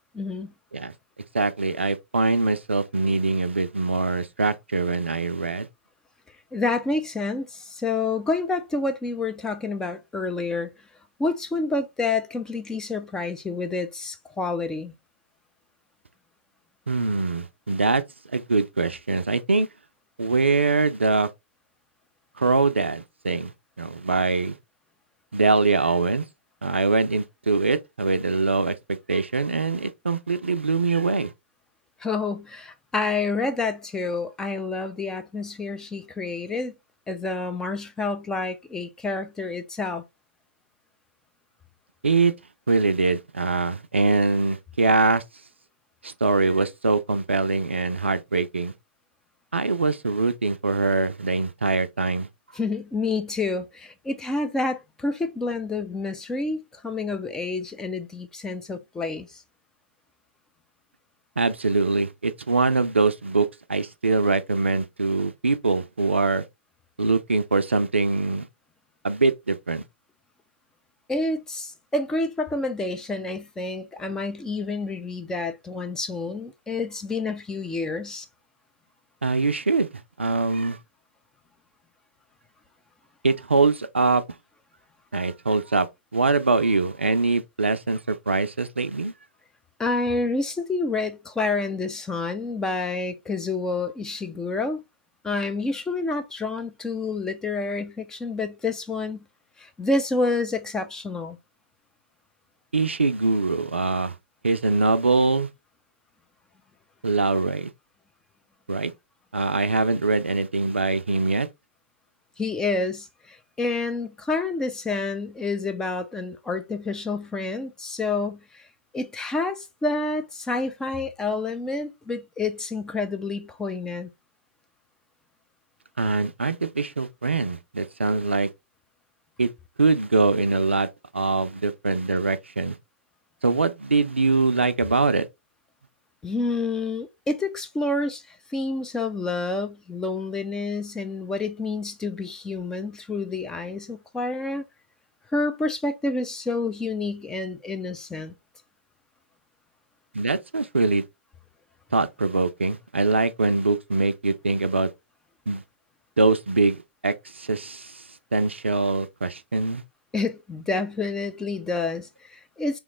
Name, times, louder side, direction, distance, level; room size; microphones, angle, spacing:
voice 1, 0.2-0.5 6.5-10.7 11.2-14.9 32.0-36.8 37.1-40.0 52.5-59.4 71.1-78.3 89.8-94.8 95.2-99.3 99.6-101.4 112.4-118.7 118.9-124.1 136.2-144.6 145.3-148.3 160.1-162.8, left 3 dB, 10° left, 0.5 m, -28 dB
voice 2, 1.3-5.7 16.9-18.0 18.3-19.7 20.2-21.3 22.4-23.5 23.8-24.6 25.3-26.2 26.6-31.3 42.0-42.3 42.7-45.2 46.0-48.7 49.5-52.3 61.4-66.4 67.0-68.5 69.0-69.8 79.2-79.9 80.2-80.8 83.2-84.2 85.1-85.9 86.1-89.1 102.7-104.2 104.4-105.5 107.0-107.7 108.7-108.9 109.3-111.5 126.0-128.5 129.4-129.5 129.8-130.9 131.1-132.8 133.4-135.3 150.1-151.0 151.9-154.9 155.5-155.6 156.2-158.0 158.3-159.8, right 3 dB, 80° right, 0.5 m, -23 dB
3.4 x 3.1 x 3.5 m
figure-of-eight pair, 115°, 6 cm